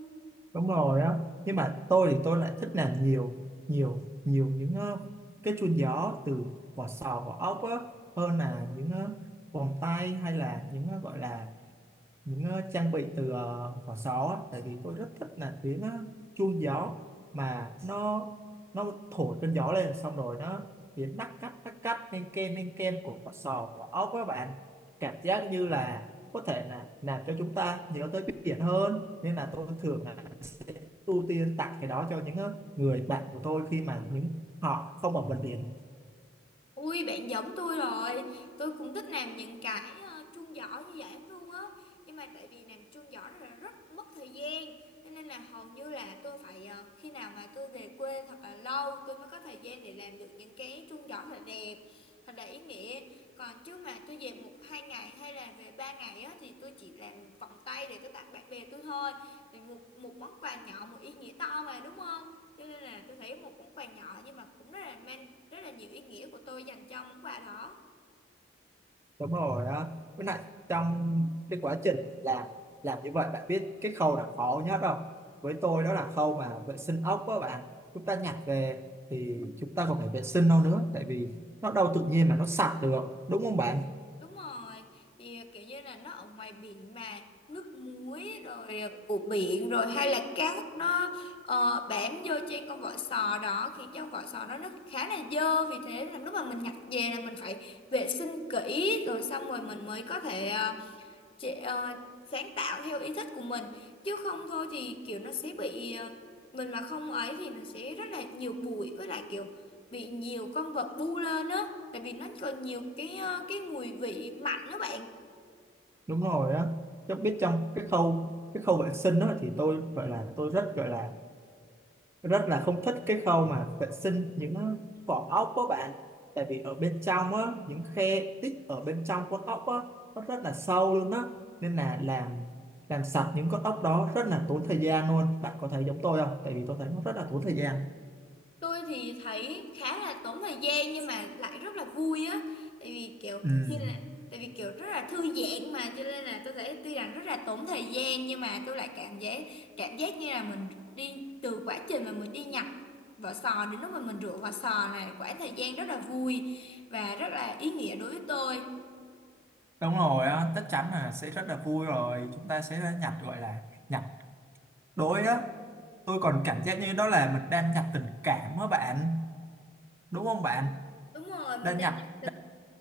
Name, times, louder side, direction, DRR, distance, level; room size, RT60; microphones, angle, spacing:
voice 1, 0.5-3.3 3.7-5.1 5.4-7.9 8.2-9.2 9.5-11.5 12.3-16.1 16.4-17.0 17.3-18.3 18.7-20.7 21.0-24.6 25.0-26.1 26.3-30.2 30.4-30.8 31.1-35.8 69.2-69.9 70.2-70.4 70.7-72.5 72.8-75.0 75.4-77.7 77.9-78.8 79.1-81.3 81.6-83.9 116.1-116.7 117.1-121.2 122.2-126.0 126.4-129.9 130.2-131.3 131.6-132.5 132.9-137.8 143.4-143.9 159.8-163.6 163.9-164.1 165.0-165.5 166.1-169.2 170.1-170.7 171.6-172.0, right 2 dB, 15° right, 11 dB, 0.3 m, -30 dB
voice 2, 36.8-41.7 42.1-44.7 45.0-51.8 52.3-53.0 53.4-62.3 62.6-67.7 84.2-84.9 85.2-87.2 87.5-101.1 101.4-102.0 102.3-106.2 106.5-109.5 109.9-115.1 138.6-144.0 144.3-152.7 153.2-158.7 171.1-171.9 172.2-172.3, left 3 dB, 30° left, 10 dB, 0.6 m, -36 dB
14.0 x 7.3 x 6.3 m, 2.1 s
head